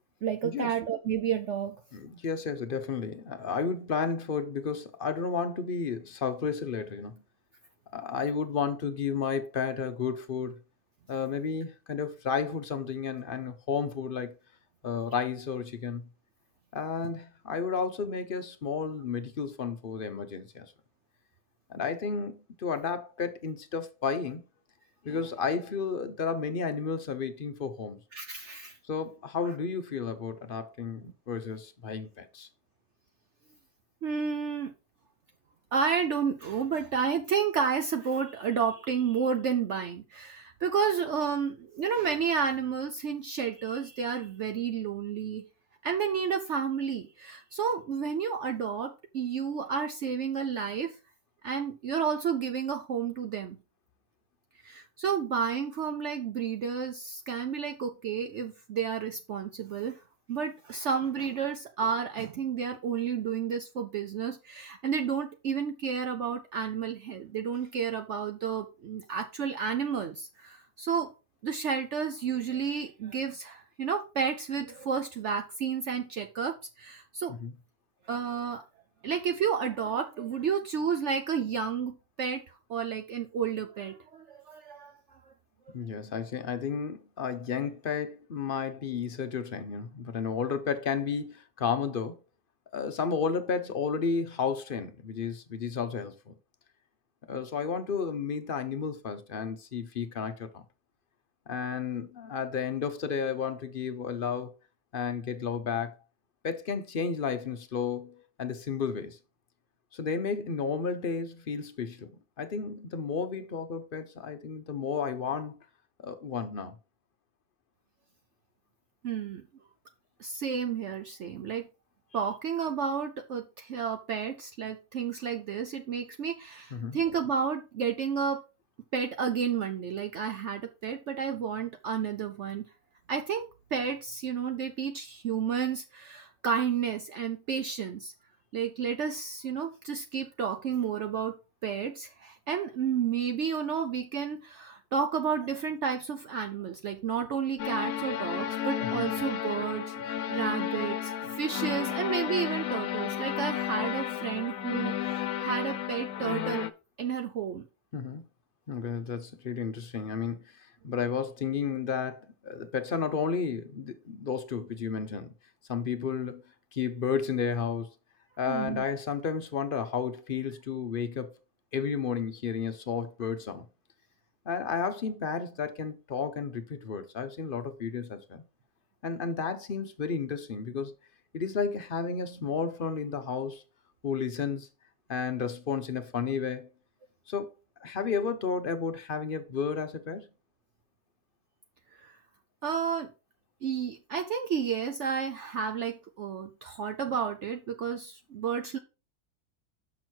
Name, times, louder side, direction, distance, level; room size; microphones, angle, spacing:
voice 1, 0.2-1.8 28.1-28.8 34.0-34.7 35.7-45.4 45.8-51.0 51.4-53.6 54.6-60.0 60.3-71.1 71.4-77.3 78.1-78.6 79.0-82.4 82.7-84.9 119.0-119.4 120.2-121.7 122.1-128.4 128.9-132.7 133.1-138.1 138.5-141.3 141.6-156.7 157.0-157.7 168.5-168.8 192.0-192.2 192.6-193.1 193.6-198.8, right 7 dB, 60° right, 0.8 m, -31 dB
voice 2, 1.9-7.2 7.9-10.6 11.1-14.3 14.8-16.0 16.7-20.7 21.7-24.4 25.0-28.0 28.9-32.5 77.4-77.5 85.7-92.2 92.7-96.3 97.3-100.6 101.5-104.5 104.9-105.9 106.4-109.2 109.9-112.1 112.4-115.6 116.0-116.8 126.7-127.0 148.9-149.1 157.9-158.2 158.7-160.4 160.8-165.3 165.7-166.4 166.7-167.9 168.4-171.3 171.7-173.7 174.5-178.4 179.0-180.9 181.3-183.6 184.0-184.7 185.1-186.7 187.3-187.5 187.8-190.3, left 6 dB, 50° left, 0.7 m, -32 dB
sound 1, 147.6-156.7, left 11 dB, 75° left, 1.1 m, -33 dB
6.2 x 6.0 x 4.5 m
omnidirectional pair, 1.6 m